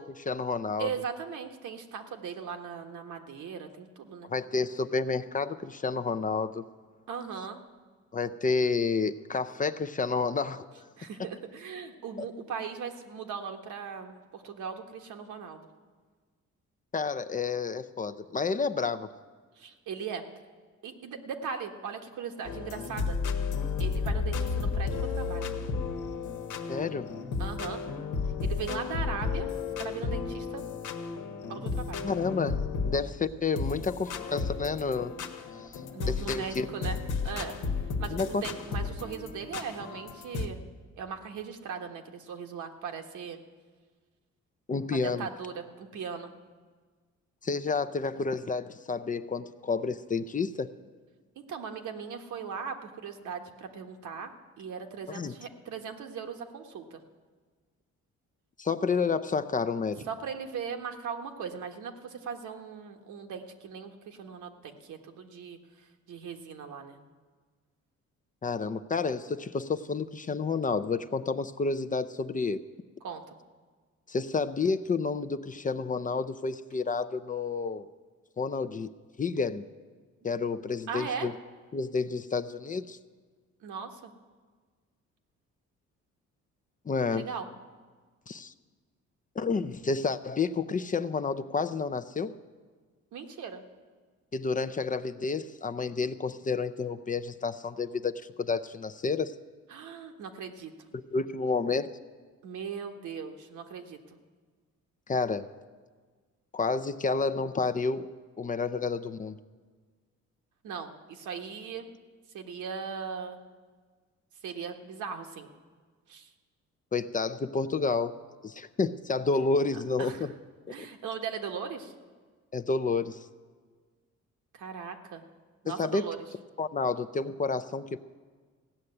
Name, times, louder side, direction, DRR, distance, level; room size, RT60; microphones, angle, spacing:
voice 1, 0.0-0.9 4.3-6.6 8.1-10.9 16.9-19.1 26.7-27.1 32.0-32.6 32.8-35.1 35.6-35.7 36.0-36.7 38.1-38.5 44.7-45.3 47.4-50.7 55.1-55.3 58.6-60.0 68.4-72.6 74.1-77.9 78.4-78.9 79.2-79.6 80.2-81.3 81.7-83.0 86.9-87.3 88.3-88.5 89.4-92.3 94.3-99.3 101.1-101.9 105.1-105.5 106.5-108.1 108.4-109.4 116.9-118.2 118.4-120.3 122.5-123.2 125.7-126.1 126.6-128.0, left 4 dB, 25° left, 10 dB, 0.5 m, -30 dB
voice 2, 0.8-4.3 7.1-7.6 11.0-15.6 19.6-20.2 20.8-23.2 23.8-25.5 27.4-27.8 28.4-29.5 29.8-30.6 31.5-32.0 35.9-37.0 37.2-37.5 38.0-40.6 41.0-43.4 44.9-46.3 51.5-54.3 54.6-57.0 60.1-65.6 66.1-67.0 73.0-73.2 80.9-81.3 83.6-84.1 87.1-87.5 93.1-93.6 99.7-100.7 102.4-104.0 110.6-111.9 112.3-113.4 114.4-115.5 116.1-116.3 120.0-120.2 120.7-121.9 124.5-125.2 125.6-126.2, right 6 dB, 75° right, 5 dB, 1.4 m, -38 dB
sound 1, 22.4-33.2 33.5-40.5, left 5 dB, 80° left, 1.3 m, -33 dB
16.0 x 6.6 x 9.7 m, 1.5 s
cardioid pair, 90°, 30 cm